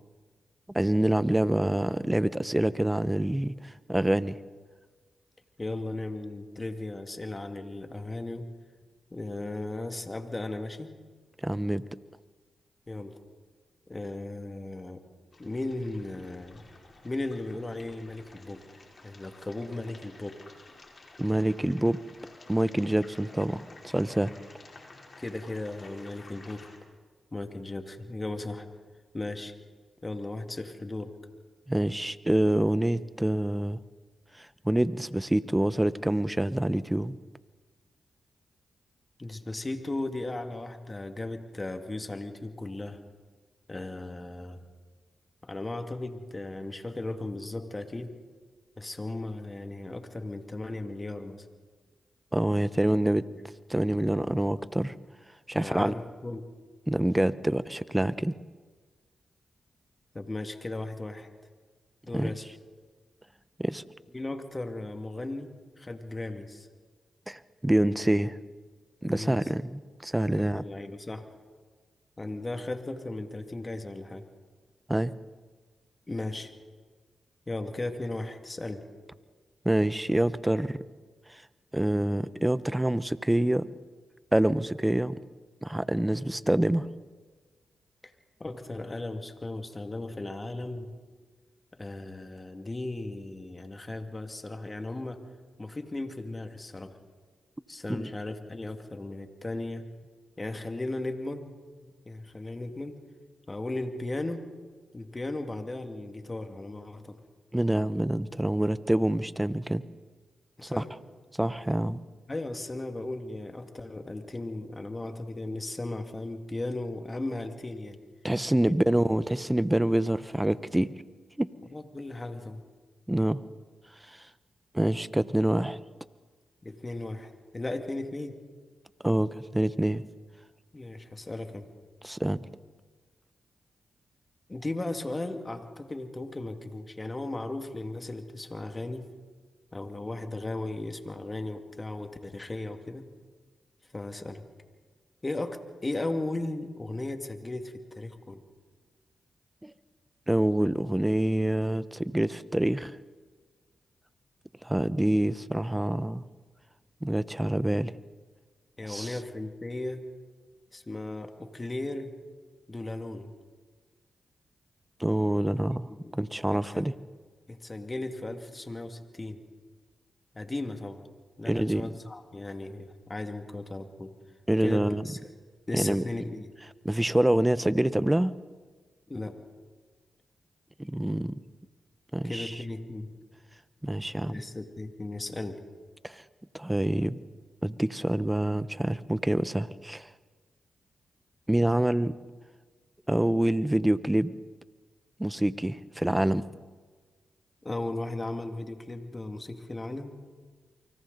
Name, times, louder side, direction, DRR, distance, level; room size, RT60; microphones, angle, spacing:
voice 1, 0.7-4.4 11.4-11.9 21.2-22.0 22.5-24.3 31.7-33.8 34.3-37.2 52.3-53.3 53.7-55.0 55.5-55.9 56.9-58.3 62.1-62.3 63.6-63.8 67.3-68.4 69.0-70.7 74.9-75.2 79.6-80.8 81.3-81.4 81.7-83.7 84.3-85.2 85.6-86.9 97.9-98.1 107.5-109.9 110.6-110.8 111.3-112.0 118.2-120.9 121.4-121.5 123.1-123.4 124.0-124.3 124.7-125.8 129.0-130.1 132.0-132.5 149.6-149.7 150.3-153.0 154.6-156.2 157.0-158.0 158.8-159.2 165.0-166.9 171.4-172.0 174.5-175.0 175.7-176.0 176.8-178.3 180.8-181.4 182.1-182.6 183.8-184.4 186.0-186.2 186.5-187.2 187.6-190.1 191.5-192.2 193.1-194.3 195.2-196.4, right 1 dB, 15° right, 15 dB, 0.9 m, -26 dB
voice 2, 5.6-8.5 9.1-10.9 12.9-13.1 13.9-15.0 15.4-16.7 17.0-18.6 19.0-20.4 25.2-26.7 27.3-28.7 29.1-29.5 30.0-31.1 39.2-43.0 43.7-44.6 45.4-48.1 48.8-51.5 55.5-56.4 60.1-61.3 62.0-62.4 64.1-66.7 69.0-69.4 70.3-71.3 72.2-74.3 76.1-76.5 77.5-78.8 88.4-90.9 91.7-95.2 95.6-96.9 97.7-99.9 100.4-101.6 101.8-103.0 103.5-104.4 104.9-107.2 110.6-110.9 112.3-118.0 121.7-122.6 126.6-128.4 130.7-131.7 134.5-139.1 139.7-143.1 143.9-144.5 145.2-148.4 158.8-160.1 160.7-162.1 162.7-163.4 165.9-166.1 166.5-166.9 167.5-169.4 170.3-171.0 171.4-174.1 174.6-175.2 175.7-176.5 179.1-179.4 182.3-183.1 184.2-185.6 197.6-200.2, left 2 dB, 30° left, 6 dB, 2.3 m, -36 dB
sound 1, 15.3-26.8, left 3 dB, 50° left, 5.1 m, -52 dB
29.0 x 24.5 x 4.1 m, 1.5 s
supercardioid pair, 45°, 0 cm